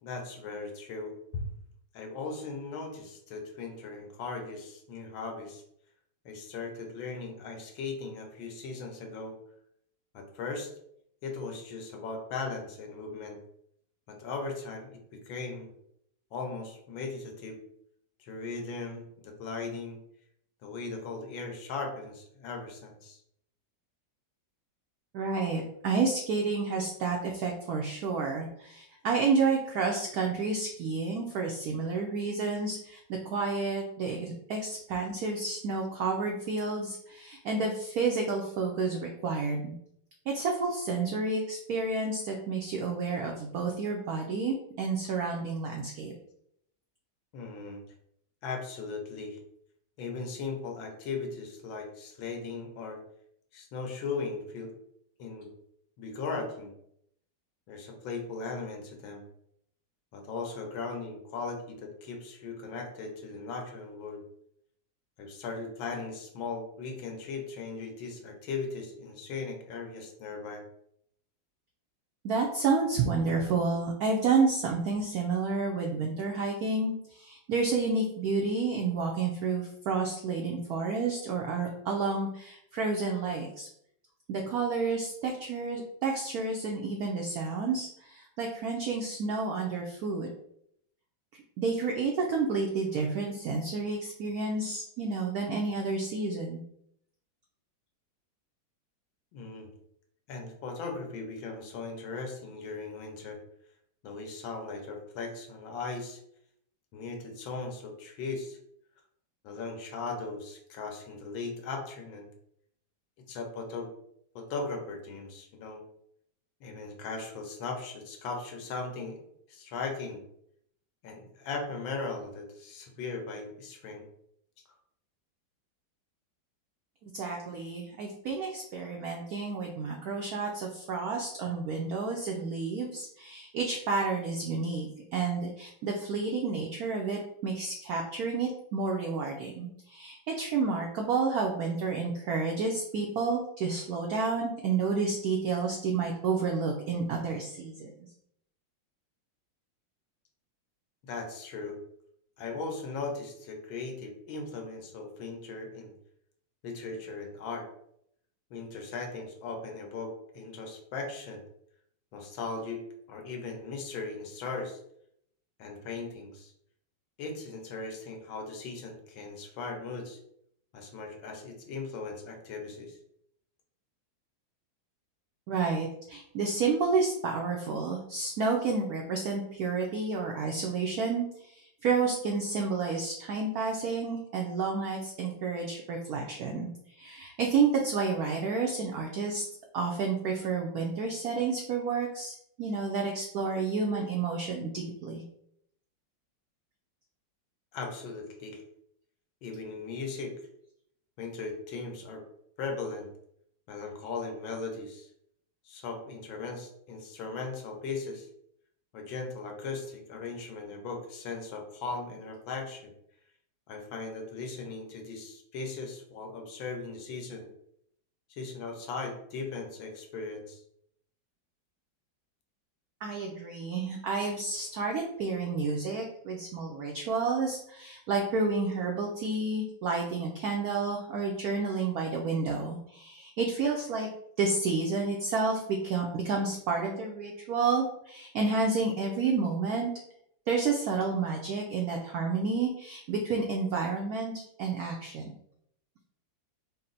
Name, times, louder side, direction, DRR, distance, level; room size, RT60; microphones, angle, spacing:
voice 1, 0.0-1.5 1.9-5.6 6.2-9.4 10.1-10.7 11.2-13.4 14.1-15.7 16.3-17.6 18.2-20.0 20.6-23.2 47.3-47.8 48.4-49.4 50.0-53.0 53.5-54.7 55.2-55.5 56.0-56.7 57.7-59.2 60.1-64.2 65.2-70.6 99.3-99.7 100.3-103.4 104.0-106.2 106.9-108.6 109.4-112.3 113.3-113.9 114.3-115.8 116.6-119.2 119.5-120.2 121.0-124.1 151.0-151.8 152.4-155.9 156.6-157.7 158.5-161.4 162.1-162.8 163.1-164.8 165.6-166.5 167.2-170.2 170.7-173.0 197.7-198.6 199.4-200.3 201.2-202.2 202.6-203.1 203.7-205.1 205.6-208.3 208.9-212.9 213.7-217.5 218.3-220.6, left 4 dB, 85° left, 3 dB, 1.5 m, -38 dB
voice 2, 25.1-39.7 40.3-46.1 72.2-83.7 84.3-90.3 91.6-96.6 127.0-147.9 175.5-186.7 186.9-189.4 189.7-195.2 223.0-234.1 234.4-239.9 240.5-245.3, right 4 dB, 85° right, 1 dB, 0.8 m, -30 dB
4.1 x 2.0 x 3.8 m, 0.71 s
omnidirectional pair, 2.1 m